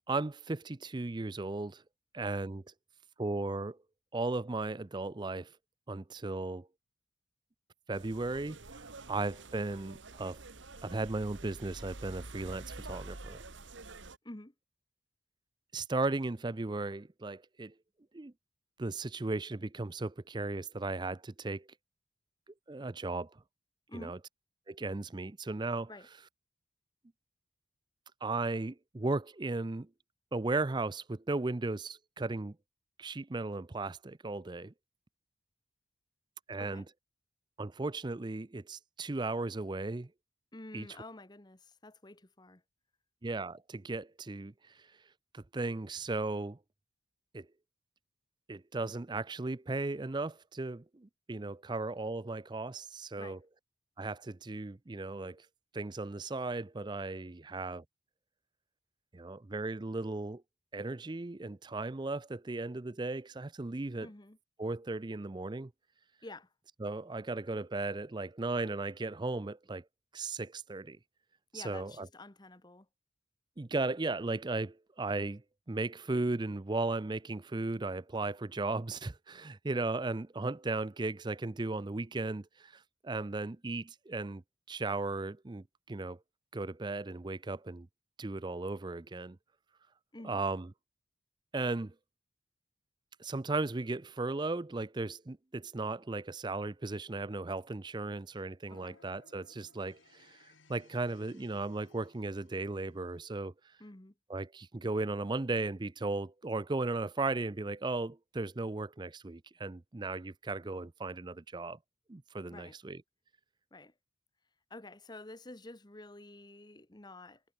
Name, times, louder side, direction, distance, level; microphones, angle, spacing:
voice 1, 0.1-1.8 2.1-2.6 3.2-3.8 4.1-5.5 5.9-6.7 7.9-8.6 9.1-10.4 10.8-13.4 15.7-17.7 18.1-18.3 18.8-21.7 22.7-23.3 23.9-24.2 24.7-25.9 28.2-29.9 30.3-32.6 33.0-34.7 36.5-36.8 37.6-40.1 40.7-40.9 43.2-44.5 45.3-46.6 47.3-47.5 48.5-53.4 54.0-55.5 55.7-57.8 59.1-60.4 60.7-64.1 64.6-65.7 66.8-69.8 70.1-71.0 71.5-72.1 73.6-75.4 75.7-84.4 84.7-86.2 86.5-87.9 88.2-89.4 90.2-90.7 91.5-91.9 93.2-103.5 104.3-111.8 112.1-113.0, right 3 dB, 20° right, 0.5 m, -36 dB
sound 1, 7.9-14.2, right 2 dB, 70° right, 1.8 m, -48 dB
voice 2, 40.5-42.6 53.2-53.4 64.0-64.4 66.2-66.5 71.5-72.9 90.1-90.4 98.7-99.0 103.8-104.1 112.5-112.8 113.7-113.9 114.7-117.4, left 2 dB, 20° left, 1.2 m, -49 dB
sound 2, 98.7-103.2, left 3 dB, 80° left, 5.1 m, -63 dB
head